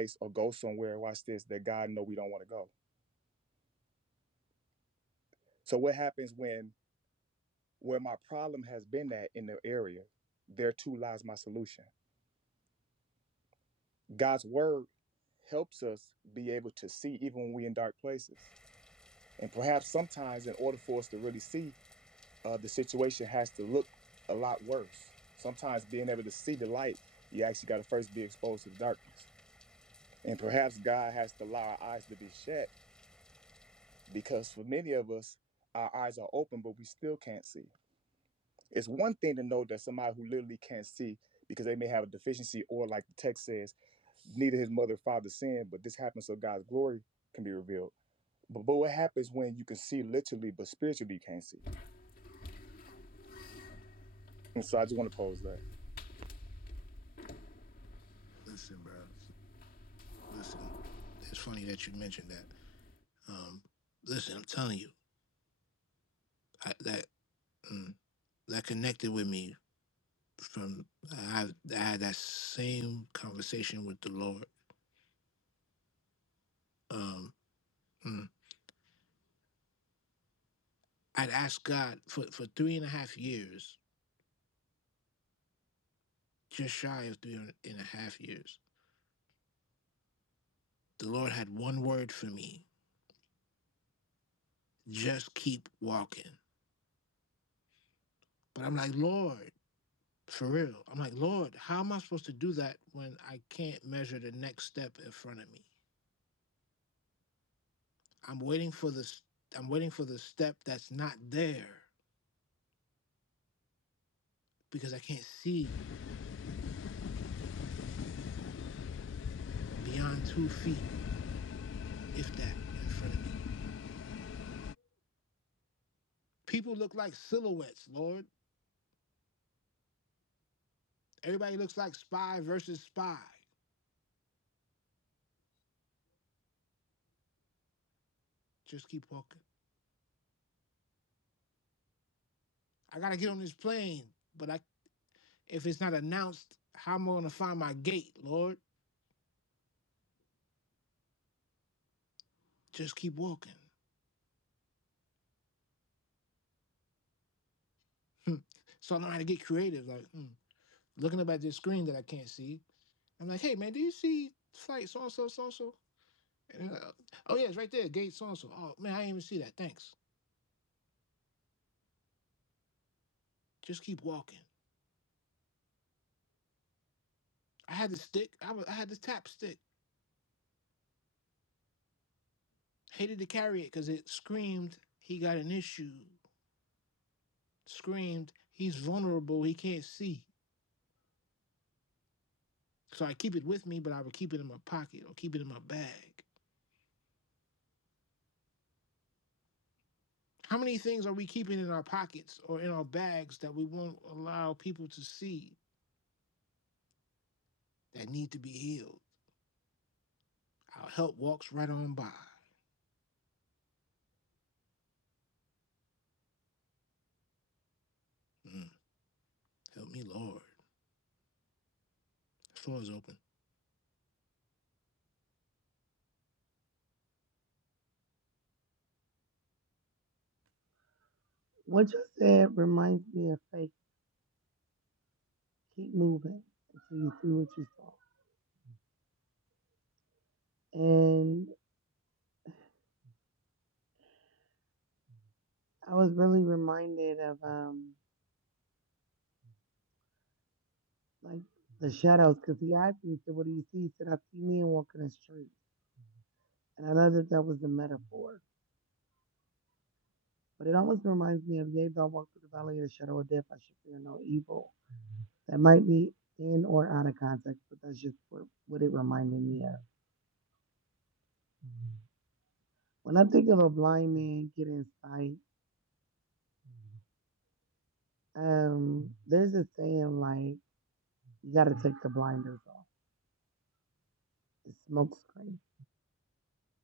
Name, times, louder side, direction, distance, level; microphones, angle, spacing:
voice 1, 0.0-2.7 5.7-6.7 7.8-10.0 10.5-11.8 14.1-14.9 15.5-16.0 16.2-18.3 19.4-21.7 22.4-23.9 24.3-24.9 25.4-27.0 27.3-29.0 30.2-32.7 34.1-35.3 35.7-37.6 38.7-41.2 41.6-43.7 44.2-47.0 47.3-47.9 48.5-51.6 54.5-55.6, right 3 dB, 25° right, 0.4 m, -36 dB
sound 1, 18.3-34.6, left 1 dB, 5° left, 5.7 m, -61 dB
Rostock Central Station Front Door Noise, 51.6-63.0, left 1 dB, 40° left, 2.3 m, -50 dB
voice 2, 58.3-59.1 60.3-60.7 61.2-62.5 63.2-63.6 64.0-64.9 66.6-67.1 67.6-67.9 68.5-69.6 70.4-74.5 76.9-77.3 78.0-78.3 81.1-83.8 86.5-88.6 91.0-92.6 94.9-96.4 98.5-99.5 100.3-105.6 108.2-109.2 109.5-111.8 114.7-115.7 119.8-120.8 122.1-123.4 126.5-128.3 131.2-133.4 138.7-139.2 142.9-144.1 144.3-144.6 145.5-146.4 146.7-148.6 152.7-153.6 158.2-158.4 158.8-160.3 161.0-162.6 163.2-165.7 166.5-169.9 173.6-174.4 177.7-179.6 182.9-184.8 185.0-186.1 187.7-188.3 188.6-190.2 192.9-196.1 200.4-205.5 207.9-209.0 210.7-212.4 218.4-218.7 219.7-220.5 222.5-223.2, left 3 dB, 80° left, 1.0 m, -37 dB
sound 2, 115.6-124.7, left 6 dB, 60° left, 0.3 m, -40 dB
voice 3, 231.7-233.7 235.8-236.4 236.9-237.7 240.7-241.5 245.9-247.9 251.2-251.4 251.8-255.5 256.8-258.4 260.6-262.2 262.5-263.4 263.9-266.1 266.4-267.6 267.8-269.8 271.6-272.0 273.0-275.4 278.3-280.6 281.4-282.6 284.7-285.6, right 4 dB, 75° right, 0.7 m, -29 dB
head